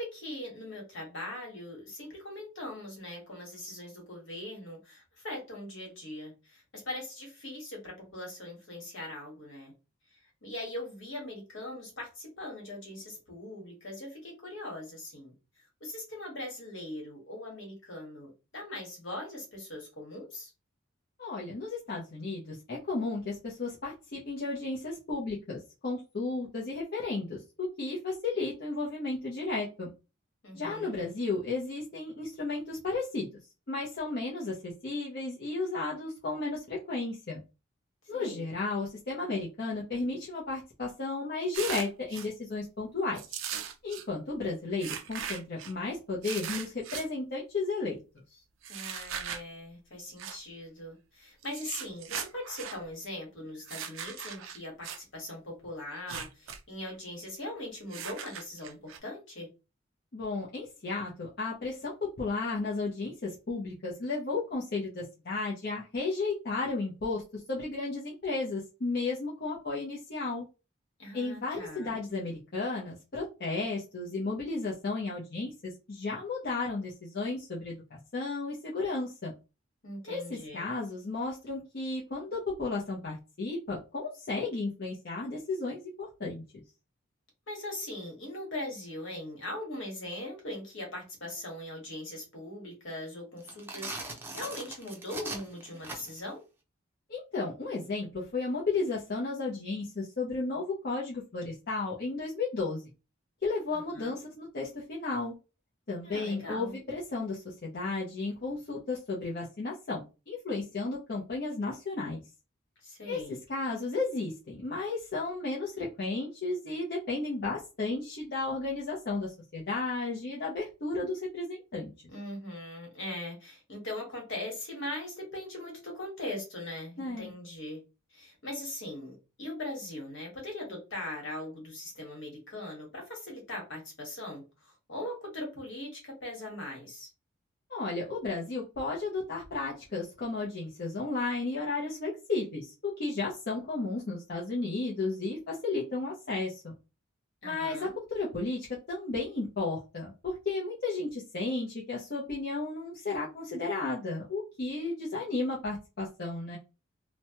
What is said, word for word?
Sabe que no meu trabalho sempre comentamos, né, como as decisões do governo afetam o dia a dia, mas parece difícil para a população influenciar algo, né? E aí eu vi americanos participando de audiências públicas e eu fiquei curiosa, assim. O sistema brasileiro ou americano dá mais voz às pessoas comuns? Olha, nos Estados Unidos é comum que as pessoas participem de audiências públicas, consultas e referendos, o que facilita o envolvimento direto. Já no Uhum. Brasil, existem instrumentos parecidos, mas são menos acessíveis e usados com menos frequência. No Sei. geral, o sistema americano permite uma participação mais direta em decisões pontuais, enquanto o brasileiro concentra mais poder nos representantes eleitos. Ah, é, faz sentido. Mas assim, você pode citar um exemplo nos Estados Unidos em que a participação popular em audiências realmente mudou uma decisão importante? Bom, em Seattle, a pressão popular nas audiências públicas levou o conselho da cidade a rejeitar o imposto sobre grandes empresas, mesmo com apoio inicial. Em Ah, várias tá. cidades americanas, protestos e mobilização em audiências já mudaram decisões sobre educação e segurança. Esses Entendi. casos mostram que, quando a população participa, consegue influenciar decisões importantes. Mas assim, e no Brasil, hein? Há algum exemplo em que a participação em audiências públicas ou consultas realmente mudou o rumo de uma decisão? Então, um exemplo foi a mobilização nas audiências sobre o novo Código Florestal em dois mil e doze, que levou a Uhum. mudanças no texto final. Ah, Também houve legal. pressão da sociedade em consultas sobre vacinação, influenciando campanhas nacionais. Esses Sei. casos existem, mas são menos frequentes e dependem bastante da organização da sociedade e da abertura dos representantes. Uhum, é. Então acontece, mas depende muito do contexto, né? É. Entendi. Mas assim, e o Brasil, né? Poderia adotar algo do sistema americano para facilitar a participação? Ou a cultura política pesa mais? Olha, o Brasil pode adotar práticas como audiências online e horários flexíveis, o que já são comuns nos Estados Unidos e facilitam o acesso. Mas a Aham. cultura política também importa, porque muita gente sente que a sua opinião não será considerada, o que desanima a participação, né?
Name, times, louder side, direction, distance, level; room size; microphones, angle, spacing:
voice 1, 0.0-9.7 10.4-15.3 15.8-20.5 30.4-31.0 38.1-38.4 48.7-59.5 71.0-71.9 79.8-80.7 87.5-96.4 103.7-104.1 106.0-106.8 112.8-113.4 122.1-127.8 128.1-137.1 147.4-147.9, left 1 dB, 75° left, 1.4 m, -41 dB
voice 2, 21.2-29.9 30.5-33.3 33.7-34.6 34.8-37.4 38.1-43.2 43.8-48.0 48.3-48.4 60.1-70.4 71.1-79.3 80.1-86.4 97.1-102.8 103.4-105.3 105.9-112.2 113.1-113.2 113.5-121.9 127.0-127.3 137.7-146.7 147.4-156.6, left 3 dB, 55° left, 0.7 m, -34 dB
sound 1, 41.5-42.3 43.2-44.1 44.8-45.7 46.2-47.1 48.6-49.4 50.2-50.4 51.4-52.8 53.6-55.0 55.9-56.6 56.8-56.9 57.9-59.0, right 8 dB, 85° right, 0.4 m, -39 dB
sound 2, 93.4-96.3, right 2 dB, 10° right, 0.6 m, -40 dB
3.0 x 2.2 x 2.8 m
head